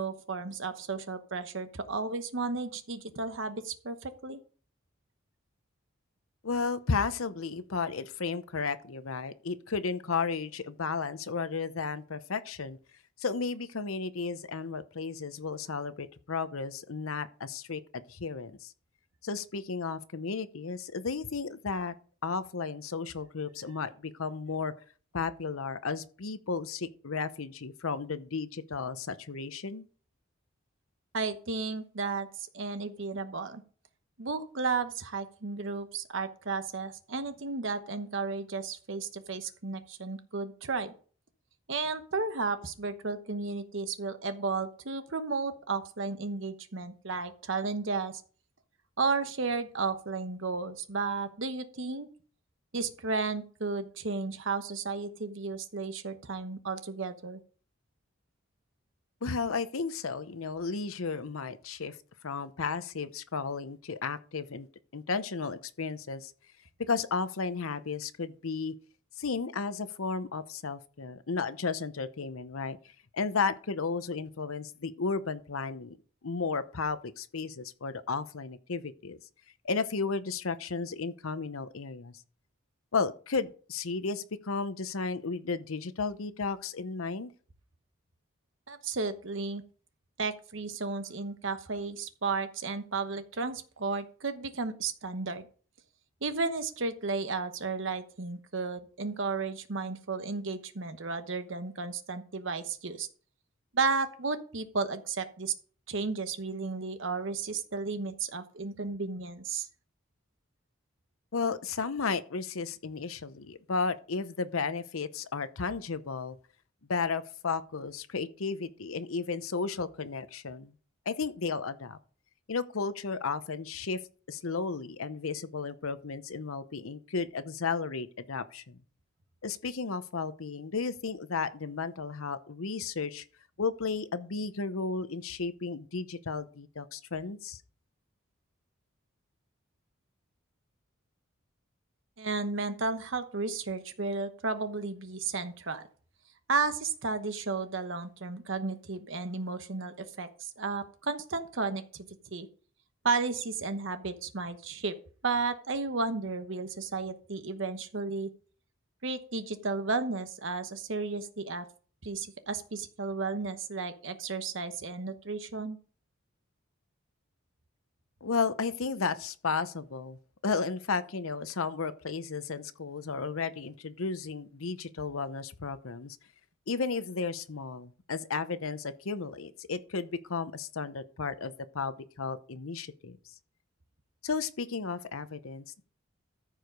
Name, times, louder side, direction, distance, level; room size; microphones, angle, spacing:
voice 1, 0.0-4.4 31.1-33.6 34.2-40.9 41.7-48.2 49.0-52.1 52.7-57.4 88.7-89.6 90.2-95.5 96.2-103.1 103.7-105.5 105.9-109.7 142.2-145.8 146.5-152.5 153.0-154.9 155.2-158.3 159.0-161.7 162.0-165.8, right 4 dB, 65° right, 1.0 m, -33 dB
voice 2, 6.4-12.8 13.2-18.7 19.2-21.9 22.2-24.7 25.1-29.9 59.2-62.0 62.2-64.7 64.9-66.3 66.9-68.7 69.2-72.8 73.1-76.0 76.2-79.2 79.6-82.2 82.9-87.3 111.3-116.4 116.9-120.7 121.1-122.0 122.5-124.0 124.3-128.8 129.4-133.2 133.6-137.6 168.2-170.2 170.4-176.2 176.7-183.2 184.2-185.8, left 4 dB, 85° left, 0.8 m, -33 dB
14.0 x 4.9 x 5.2 m
head